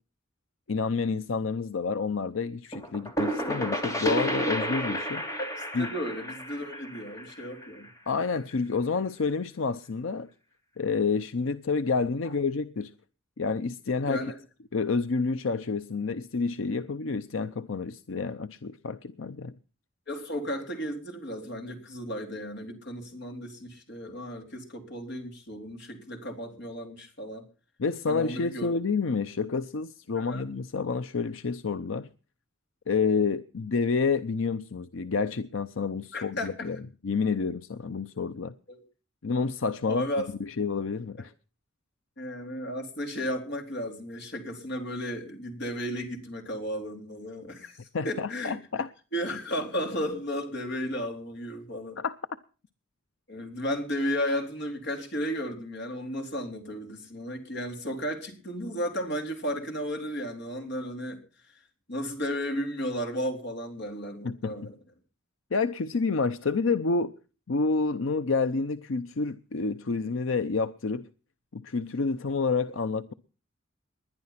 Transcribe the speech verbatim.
İnanmayan insanlarımız da var. Onlar da hiçbir şekilde gitmek istemiyor. Bu çok doğal ve özgür bir şey. Bizde de öyle. Bizde de öyleydi ya. Bir şey yok yani. Aynen Türk. O zaman da söylemiştim aslında. Ee, şimdi tabii geldiğinde görecektir. Yani isteyen Yani herkes ö- özgürlüğü çerçevesinde istediği şeyi yapabiliyor. İsteyen kapanır, isteyen açılır fark etmez yani. ya sokakta gezdir biraz bence Kızılay'da yani. Bir tanısından desin işte "Aa, herkes kapalı değilmiş. Zorunlu şekilde kapatmıyorlarmış falan. Ve Hani sana bir onu bir şey gör. söyleyeyim mi? Şakasız Romanya'da mesela bana şöyle bir şey sordular. Ee, deveye biniyor musunuz diye. Gerçekten sana bunu sordular yani. Yemin ediyorum sana bunu sordular. Dedim oğlum saçmalama Abi gibi bir şey olabilir mi? Yani aslında şey yapmak lazım ya şakasına böyle bir deveyle gitmek havaalanına değil mi? Ya, havaalanından deveyle alma gibi falan. Evet, ben deveyi hayatımda birkaç kere gördüm yani onu nasıl anlatabilirsin ona ki yani sokağa çıktığında zaten bence farkına varır yani ondan hani nasıl deveye binmiyorlar wow falan derler muhtemelen. Ya kötü bir maç tabii de bu bunu geldiğinde kültür e, turizmi de yaptırıp bu kültürü de tam olarak anlatmak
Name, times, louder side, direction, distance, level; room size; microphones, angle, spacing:
voice 1, 0.7-5.2 5.7-5.9 8.1-10.3 10.8-12.9 13.4-14.2 14.7-19.5 27.8-32.1 32.9-36.8 37.0-38.5 39.2-40.1 40.4-41.3 47.9-48.9 52.0-52.2 64.2-64.7 65.5-67.1 67.5-71.0 71.5-73.1, left 4 dB, 85° left, 0.7 m, -29 dB
sound 1, 2.7-8.3, right 1 dB, 15° left, 3.0 m, -31 dB
voice 2, 5.4-7.9 12.2-12.3 14.1-14.4 20.1-27.5 28.1-28.7 30.2-30.4 36.1-36.7 38.7-38.8 39.8-40.3 42.2-48.6 49.1-52.0 53.3-61.2 61.9-64.7, equal, 60° left, 3.9 m, -34 dB
20.5 x 11.0 x 5.8 m
head